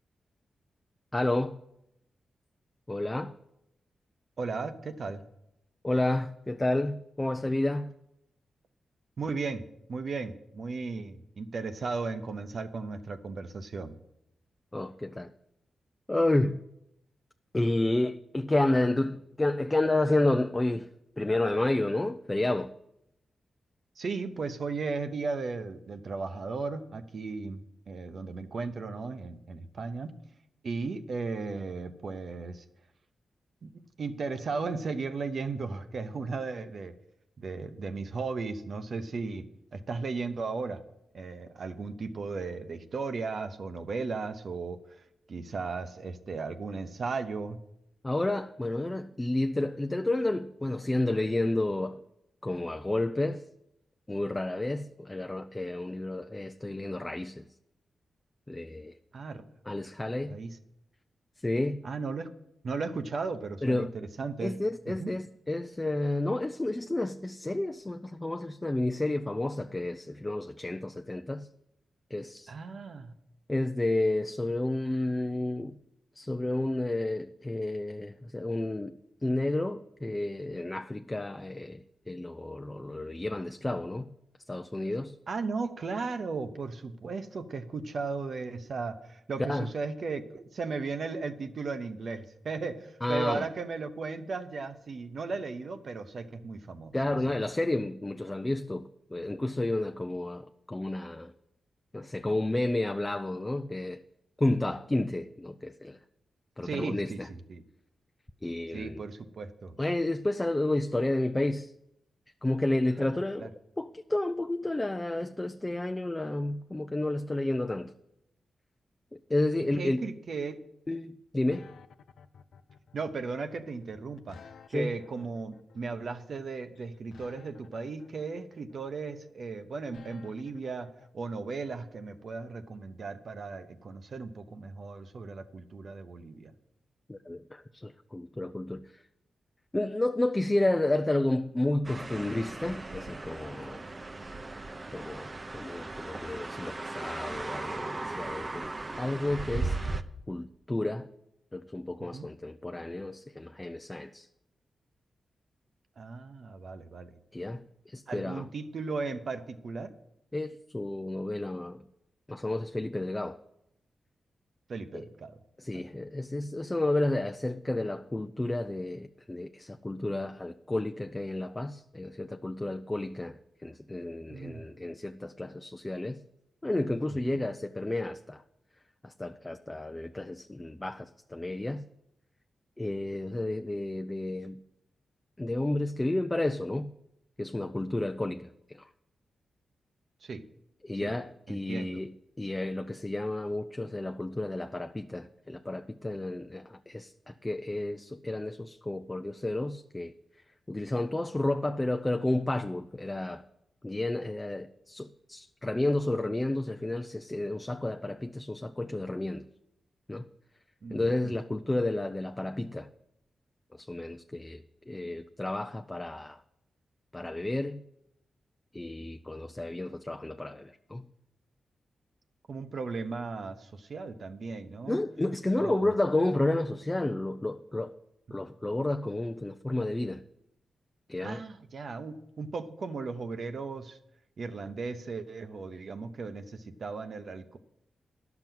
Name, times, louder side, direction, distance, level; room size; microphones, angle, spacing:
voice 1, 1.1-1.6 2.9-3.3 5.8-7.9 14.7-15.3 16.1-16.6 17.5-20.9 21.2-22.7 48.0-52.0 52.4-53.4 54.1-57.5 58.5-58.9 59.7-60.4 61.4-61.8 63.6-63.9 64.4-71.5 72.1-72.5 73.5-75.8 76.2-79.0 79.2-84.1 84.5-85.1 89.4-89.7 93.0-93.5 96.9-101.3 101.9-104.0 104.4-106.0 106.6-107.3 108.4-109.0 109.8-111.7 112.4-113.5 113.8-117.9 119.3-120.1 120.9-121.7 124.7-124.9 137.1-139.0 139.7-143.8 144.9-148.7 149.0-149.8 150.3-151.1 151.5-154.3 157.3-158.5 160.3-161.8 162.3-163.4 164.9-165.0 165.6-176.2 176.6-178.4 179.0-181.8 182.8-184.6 185.4-186.9 187.4-188.9 190.8-192.1 192.4-200.1 200.7-203.4 203.8-209.5 210.1-210.3 210.9-212.9 213.7-216.4 217.1-217.8 218.7-221.1 224.9-227.9 228.3-230.2 231.1-231.4, left 2 dB, 20° left, 0.5 m, -31 dB
voice 2, 4.4-5.2 9.2-14.0 24.0-30.2 30.6-32.6 33.6-37.0 37.4-40.8 41.1-47.6 59.1-59.5 60.3-60.6 61.8-62.3 62.6-64.6 64.9-65.1 72.5-73.1 85.3-96.9 106.6-107.6 108.7-109.8 113.0-113.5 119.8-120.6 122.9-124.4 124.7-136.5 152.1-152.3 156.0-157.2 158.1-159.9 164.7-165.4 165.7-165.8 174.3-174.7 177.2-177.4 190.2-190.5 190.9-191.2 191.5-192.0 210.8-211.3 222.5-225.0 225.6-225.9 231.2-234.0 234.4-237.6, right 4 dB, 65° right, 1.0 m, -36 dB
sound 1, 121.5-131.1, left 6 dB, 85° left, 0.6 m, -54 dB
sound 2, 141.8-150.0, right 3 dB, 35° right, 0.8 m, -37 dB
11.5 x 6.0 x 9.1 m
cardioid pair, 60°, 0 cm